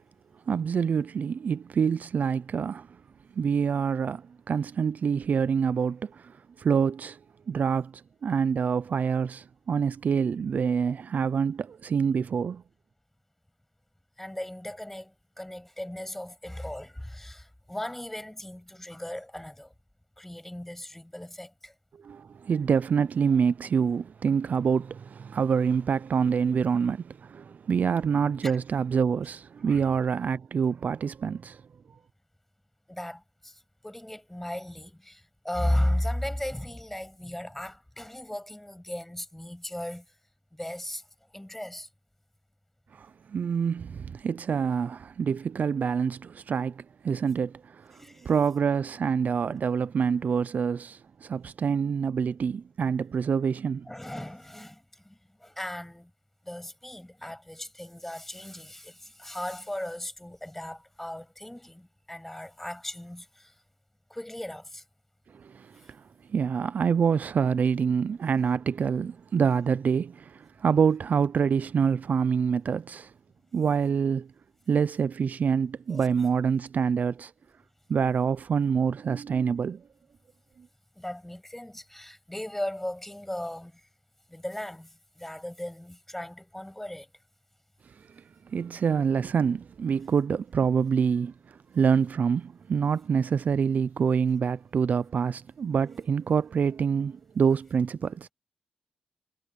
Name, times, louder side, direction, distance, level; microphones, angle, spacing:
voice 1, 0.5-3.0 3.4-7.2 7.5-7.9 8.2-12.6 22.0-31.6 42.9-53.9 65.3-66.0 66.3-73.1 73.5-74.3 74.7-77.3 77.9-79.8 88.5-98.3, right 6 dB, 55° right, 0.5 m, -26 dB
voice 2, 14.2-19.7 20.2-21.7 28.4-28.5 29.6-29.8 32.9-40.2 40.5-41.0 41.3-41.9 47.9-48.3 53.9-56.1 56.4-63.5 64.1-64.8 75.9-76.1 81.0-83.8 84.3-87.1, left 1 dB, 10° left, 7.3 m, -36 dB
supercardioid pair, 60°, 3 cm